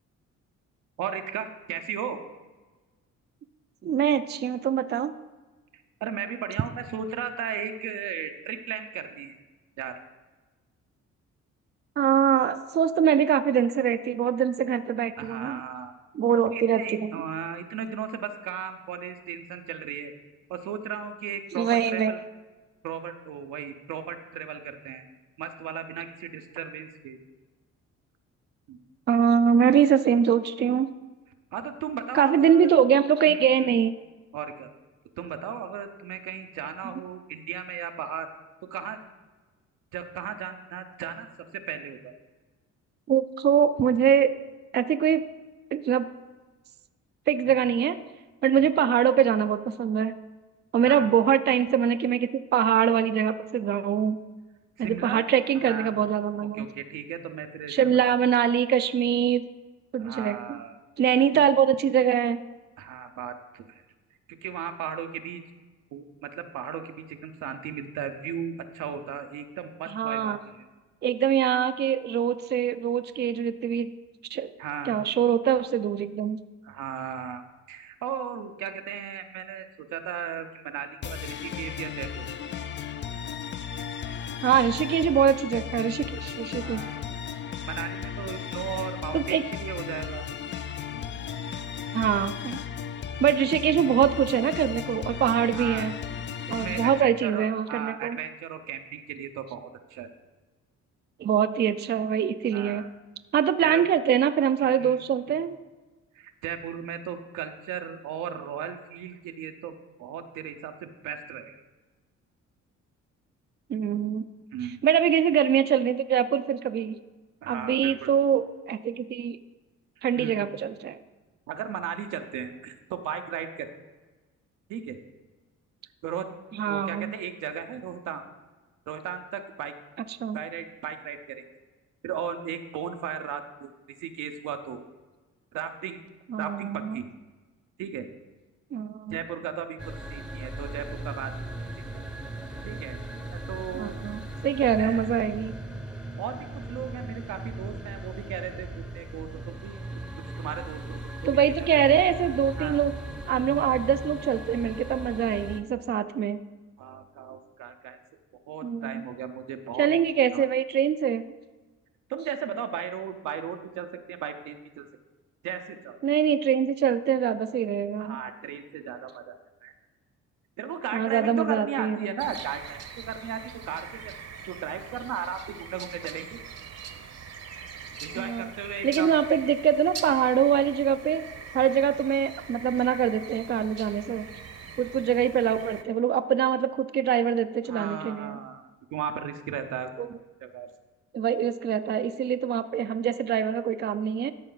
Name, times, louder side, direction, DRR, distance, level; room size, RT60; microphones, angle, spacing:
voice 1, 1.0-2.2 6.0-9.4 9.8-9.9 15.2-16.0 16.5-20.1 20.5-22.2 22.8-25.0 25.4-27.2 28.7-28.8 31.5-32.7 33.3-33.7 34.3-34.7 35.2-38.3 38.7-39.0 39.9-41.3 41.5-42.1 50.9-51.1 54.8-55.2 55.6-55.9 56.5-58.2 60.0-60.7 62.8-63.8 64.3-65.4 65.9-70.6 74.6-74.9 76.6-77.4 77.7-82.3 86.6-87.0 87.7-90.3 95.5-95.9 96.5-100.1 102.5-102.9 103.6-103.8 104.8-105.0 106.1-111.6 114.5-114.8 117.4-118.1 120.2-120.5 121.5-123.7 124.7-125.0 126.0-126.3 126.7-128.2 128.9-129.7 130.3-131.4 132.0-134.8 135.5-136.0 136.4-137.1 137.8-138.1 139.1-141.3 141.9-142.0 142.6-143.0 143.3-144.0 144.8-145.1 146.2-149.8 150.2-151.8 152.6-152.8 156.8-158.0 158.5-159.9 160.3-160.5 162.1-164.9 165.4-166.0 168.0-169.7 170.6-173.4 173.7-174.1 174.5-176.4 178.0-179.1 187.7-189.9 190.4-190.7, right 8 dB, 90° right, 7 dB, 0.8 m, -36 dB
voice 2, 3.8-5.1 12.0-15.6 16.1-17.2 21.5-22.1 29.1-30.9 32.1-33.9 43.1-44.3 44.7-45.2 45.7-46.1 47.3-48.0 48.4-50.1 50.7-54.2 54.8-56.7 57.7-59.5 59.9-60.6 61.0-62.4 69.9-70.4 71.0-73.9 74.3-74.5 74.8-76.4 84.4-86.8 89.1-89.4 91.9-92.6 93.2-96.0 96.5-98.2 101.2-102.9 103.3-105.6 113.7-114.3 114.8-117.0 117.5-119.4 120.0-121.0 126.5-127.2 130.2-130.4 136.3-137.0 138.7-139.2 143.7-145.6 151.2-152.9 153.3-156.4 158.6-159.0 159.8-161.3 166.0-168.2 170.9-172.0 178.2-178.5 178.8-181.2 181.5-184.3 184.8-188.4 190.0-190.1 191.1-194.3, right 9 dB, 35° right, 11 dB, 0.4 m, -23 dB
sound 1, 81.0-97.0, left 8 dB, 40° left, 0.4 m, -35 dB
sound 2, 139.8-155.6, right 2 dB, 5° right, 0.7 m, -38 dB
sound 3, 172.2-185.8, right 7 dB, 55° right, 0.8 m, -42 dB
13.0 x 4.4 x 3.9 m, 1.2 s
cardioid pair, 90°, 30 cm